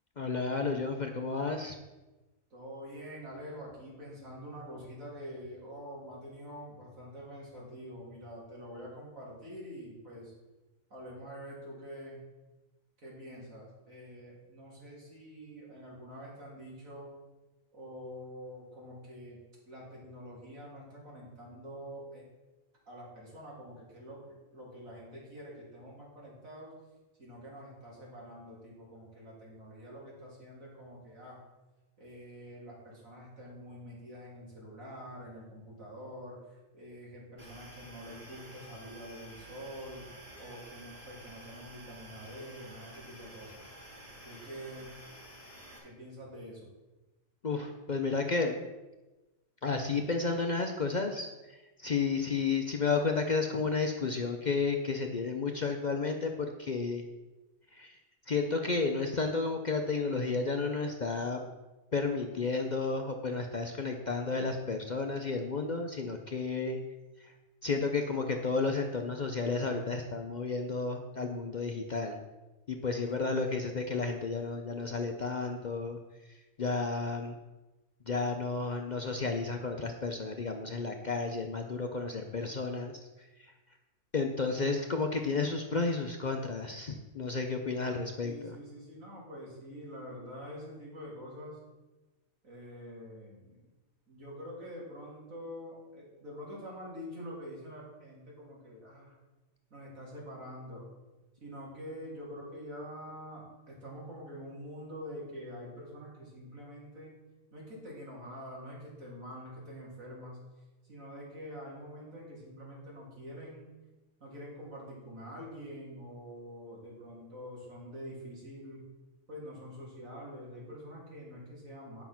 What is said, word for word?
Hola, hola Jonfer, ¿cómo vas? Todo bien, Alejo, aquí pensando una cosita que oh, me ha tenido bastante pensativo. Mira, te lo voy a compartir y pues hablemos a ver tú qué, qué piensas. Eh, no sé si en alguna vez te han dicho o como que la tecnología no está conectando eh, a las personas, como que qué es lo, que- lo que la gente quiere, que estemos más conectados, sino que nos está separando, tipo, como que la tecnología lo que está haciendo es como que, ah, eh, las personas estén muy metidas en el celular, en el computador, eh, que personas que no les guste salir a ver el sol o que no, pues, que no tomen vitamina D y más ese tipo de cosas. ¿Tú qué, qué piensas de eso? Uf, pues mira que así pensando en esas cosas, sí, sí, sí me he dado cuenta que esa es como una discusión que, que se tiene mucho actualmente porque siento que no es tanto como que la tecnología ya no nos está permitiendo o pues nos está desconectando de las personas y del mundo, sino que siento que como que todos los entornos sociales ahorita se están moviendo al mundo digital. Y pues sí es verdad lo que dices de que la gente ya no, ya no sale tanto, ya ya no, no socializan con otras personas, digamos, en la calle, es más duro conocer personas. Entonces, como que tiene sus pros y sus contras. No sé qué opinas al Sí, respecto. sí, sí, sí, no, pues sí, la verdad, ese tipo de cosas. Eh, yo creo que de pronto, eh, de pronto está mal dicho lo que dice la gente como que ah, nos está separando, sino que yo creo que ya estamos como que en un mundo de que hay personas que simplemente, no es que estén enojadas, no es que estén mal, no es que estén enfermas, sino de que hay momentos en que simplemente no quieren, no quieren compartir con alguien o de pronto son de difícil, pues no son sociables. Hay personas que no es que sean malas,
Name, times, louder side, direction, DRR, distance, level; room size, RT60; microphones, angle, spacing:
voice 1, 0.2-1.7 47.4-48.7 49.6-57.0 57.7-57.9 58.3-61.4 61.9-66.8 67.6-72.2 72.7-76.0 76.6-77.4 78.1-83.0 84.1-88.6, left 4 dB, 45° left, 4 dB, 0.6 m, -32 dB
voice 2, 2.5-10.3 10.9-12.2 13.0-17.1 17.7-22.3 22.9-26.7 27.2-31.4 32.0-40.1 40.4-43.6 44.2-44.9 45.8-46.7 73.0-73.3 88.2-91.6 92.4-93.6 94.1-99.2 99.7-100.9 101.4-107.2 107.5-110.4 110.8-113.7 114.2-118.8 119.3-122.0, equal, 80° right, -5 dB, 3.5 m, -46 dB
sound 1, 37.4-45.8, right 1 dB, 50° right, 3.2 m, -51 dB
9.4 x 5.9 x 5.8 m, 1.1 s
omnidirectional pair, 1.4 m